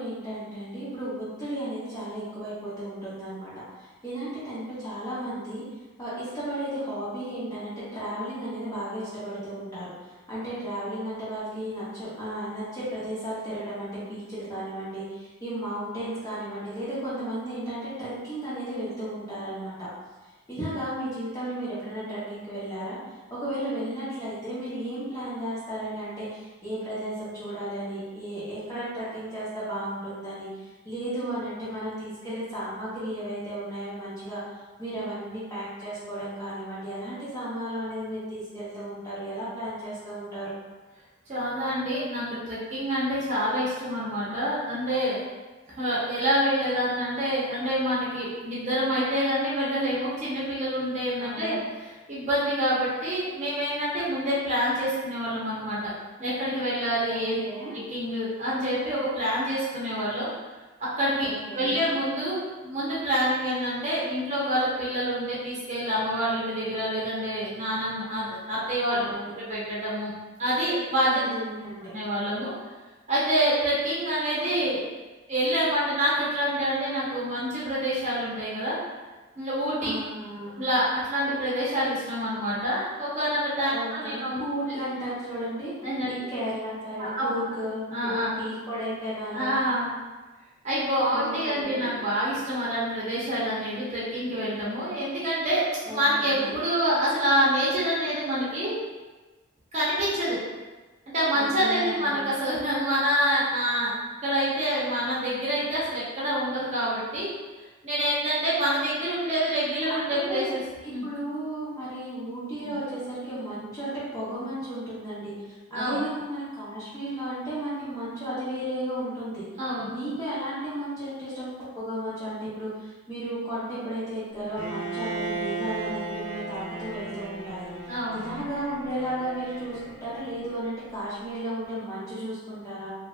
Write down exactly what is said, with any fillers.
ఏంటంటే అండి, ఇప్పుడు ఒత్తిడి అనేది చాలా ఎక్కువైపోతూ ఉంటుందనమాట. ఇలాంటి టైంలో చాలామంది ఆహ్, ఇష్టపడేది హాబీ ఏంటనంటే ట్రావెలింగ్ అనేది బాగా ఇష్టపడుతూ ఉంటారు. అంటే ట్రావెలింగ్ అంటే వాళ్ళకి నచ్చ ఆహ్, నచ్చే ప్రదేశాలు తిరగడం అంటే బీచ్‌లు కానివ్వండి, ఈ మౌంటైన్స్ కానివ్వండి, లేదా కొంతమంది ఏంటంటే ట్రెక్కింగ్ అనేది వెళ్తూ ఉంటారనమాట. ఇలాగా మీ జీవితంలో మీరెప్పుడైనా ట్రెక్కింగ్‌కి వెళ్లారా? ఒకవేళ వెళ్ళినట్లయితే మీరు ఏం ప్లాన్ చేస్తారండి? అంటే ఏ ప్రదేశం చూడాలని, ఏ ఎక్కడ ట్రెక్కింగ్ చేస్తే బావుంటుందని, లేదు అనంటే మనం తీసుకెళ్ళే సామాగ్రి ఏవైతే ఉన్నాయో మంచిగా మీరవన్నీ ప్యాక్ చేసుకోవడం కానివ్వండి, ఎలాంటి సామాను అనేది మీరు తీసుకెళ్తూ ఉంటారు? ఎలా ప్లాన్ చేస్తూ ఉంటారు? చాలా అండి. నాకు ట్రెక్కింగ్ అంటే చాలా ఇష్టమనమాట. అంటే ఆహ్, ఎలా వెళ్ళేదాన్నంటే, అంటే అంటే మనకి ఇద్దరమైతే గాని వెళ్ళలేము. చిన్న పిల్లలుంటే ఏందంటే అవును. ఇబ్బంది గాబట్టి, మేమేందంటే ముందే ప్లాన్ చేసుకునేవాళ్ళమనమాట. ఎక్కడికి వెళ్ళాలి, ఏంటి ఓకే. ట్రెక్కింగ్ అని చెప్పి ఒక ప్లాన్ చేసుకునేవాళ్ళం. అక్కడికి ఓకే. వెళ్ళే ముందు, ముందు ప్లానింగ్ ఏందంటే, ఇంట్లో ఒకవేళ పిల్లలుంటే తీసుకెళ్ళి అమ్మ వాళ్ళ ఇంటి దగ్గర, లేదంటే నానమ్మ అద్ అత్తయ్య వాళ్ళ ఇంటి అవును. దగ్గర పెట్టడము. అది బాధ్యత నిజమేనండి. తీసుకునేవాళ్ళము. అయితే ట్రెక్కింగ్ అనేది ఎళ్ళామంటే నాకెట్లా అంటే అండి, నాకు మంచు ప్రదేశాలుంటాయి గదా! ఇంగ ఊటీ ఆ! ఇలా అట్లాంటి ప్రదేశాలిష్టమనమాట. ఒకానొక టైంలో ఓకే. నేను కూర్గ్ అంటారు చూడండి. ఈ ఏంటంటే కేరళ సైడ్ అవును. కూర్గ్, ఆ! ఆ! ఊటీ, కొడైకెనాల్. ఆ! అయి ఓకే. బావుంటాయండి. నాకు బాగా ఇష్టం అలాంటి ప్రదేశాలనేవి ట్రెక్కింగ్‌కి వెళ్ళటము. ఎందుకంటే ఓకే. మనకెప్పుడు అసలు ఆ నేచర్ అనేది మనకి కనిపించదు. అంటే ఆ మంచనేది నిజమేనండి. మనకసలు మన ఆహ్, ఇక్కడైతే మన దగ్గరైతే అసలెక్కడ ఉండదు కాబట్టి, నేనేంటంటే మన దగ్గర ఉండేవి రెగ్యులర్ ఉండే అంటే ప్లేసెస్. హ్మ్. ఇప్పుడు మరి ఊటీలో వచ్చేసరికి మంచు అంటే పొగ మంచు ఉంటుందండి. అదే అవును. గనుక మన కాశ్మీర్‌లో అంటే మనకి మంచు అది వేరేగా ఉంటుంది. అవును. మీకు ఎలాంటి మంచంటే ఇష్టం? పొగ మంచు అంటే ఇప్పుడు మీరు కొండ ఎప్పుడైతే ఎక్కారో ఆ మంచు అనేది మేఘాలనేది మిమ్మల్ని తాకుతూ వెళ్తూ ఉంటాయి. అవును. ఇలాగా ఉండేలాగా మీరు చూసుకుంటారా? లేదు అనంటే కాశ్మీర్‌లో ఉండే మంచు చూసుకుంటారా?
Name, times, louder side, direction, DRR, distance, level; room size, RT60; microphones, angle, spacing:
voice 1, 0.0-3.5 3.8-5.6 6.0-9.9 10.3-19.9 20.5-23.0 23.3-30.5 30.8-34.4 34.8-40.6 51.2-51.6 57.0-57.7 61.2-61.9 68.9-69.3 71.1-71.9 79.8-80.5 83.7-85.7 86.1-89.6 91.1-91.9 95.8-96.6 101.3-102.2 109.9-110.6 110.8-119.4 119.9-132.9, right 1 dB, 15° left, -11 dB, 1.0 m, -34 dB
voice 2, 41.3-45.2 45.8-55.9 56.2-57.4 57.7-60.3 61.0-69.1 69.5-70.1 70.4-71.2 71.9-72.5 73.1-74.8 75.3-78.7 79.4-79.9 80.6-84.4 85.8-86.1 87.0-87.6 87.9-88.3 89.3-89.9 90.6-95.6 95.9-98.7 99.7-100.4 101.1-103.9 104.2-107.3 107.8-110.6 110.9-111.0 112.6-112.7 115.7-116.0 119.6-119.9 127.9-128.2, equal, 35° right, -9 dB, 0.9 m, -27 dB
Bowed string instrument, 124.6-130.5, right 3 dB, 15° right, 1.2 m, -36 dB
3.1 x 2.5 x 2.5 m, 1.2 s
head